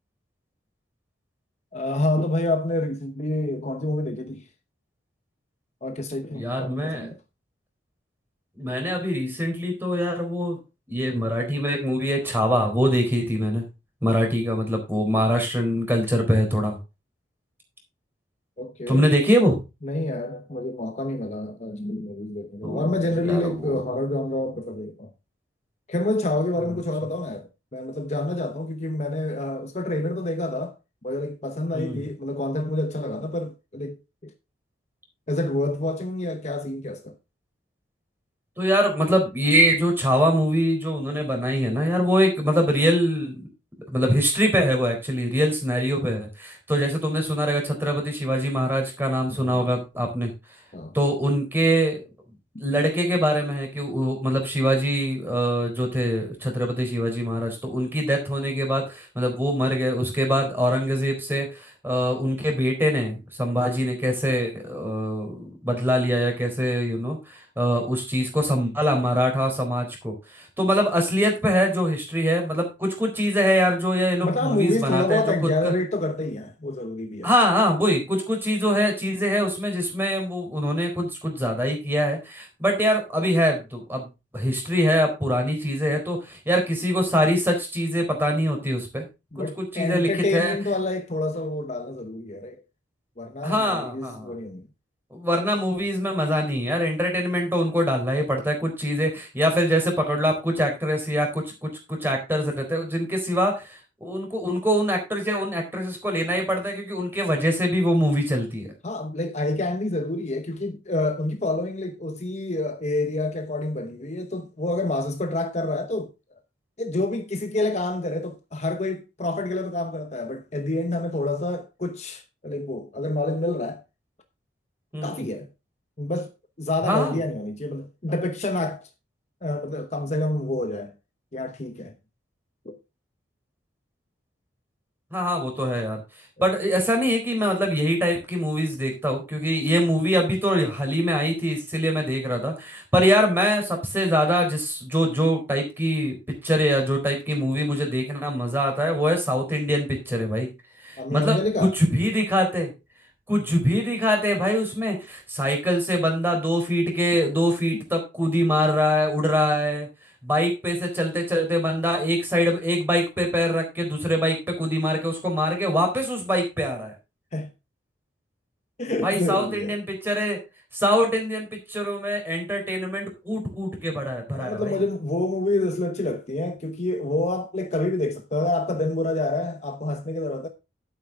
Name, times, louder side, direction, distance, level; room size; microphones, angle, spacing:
voice 1, 1.7-4.4 5.8-7.2 18.6-19.1 19.8-25.1 25.9-30.7 31.0-34.0 34.2-34.3 35.3-37.2 49.3-49.7 50.7-50.9 74.2-77.3 89.3-92.6 93.2-94.7 108.8-116.1 116.8-123.8 125.0-125.5 126.0-126.3 126.6-128.9 129.4-130.9 131.3-131.9 132.7-132.8 151.0-151.7 167.3-167.5 168.8-169.7 174.3-180.5, left 2 dB, 35° left, 0.9 m, -27 dB
voice 2, 6.3-7.1 8.6-10.6 10.9-13.6 14.0-16.8 18.9-19.6 22.6-22.8 23.2-23.8 31.7-32.0 38.6-43.5 43.9-50.3 50.9-52.0 52.6-75.2 75.6-75.7 77.2-84.1 84.3-89.0 89.4-90.6 93.4-94.3 95.1-108.7 124.9-125.2 126.8-127.2 135.1-136.0 136.4-150.5 150.8-152.7 153.3-159.9 160.2-166.9 169.0-170.4 170.7-174.8, equal, 10° right, 4.2 m, -23 dB
11.5 x 8.7 x 3.6 m
head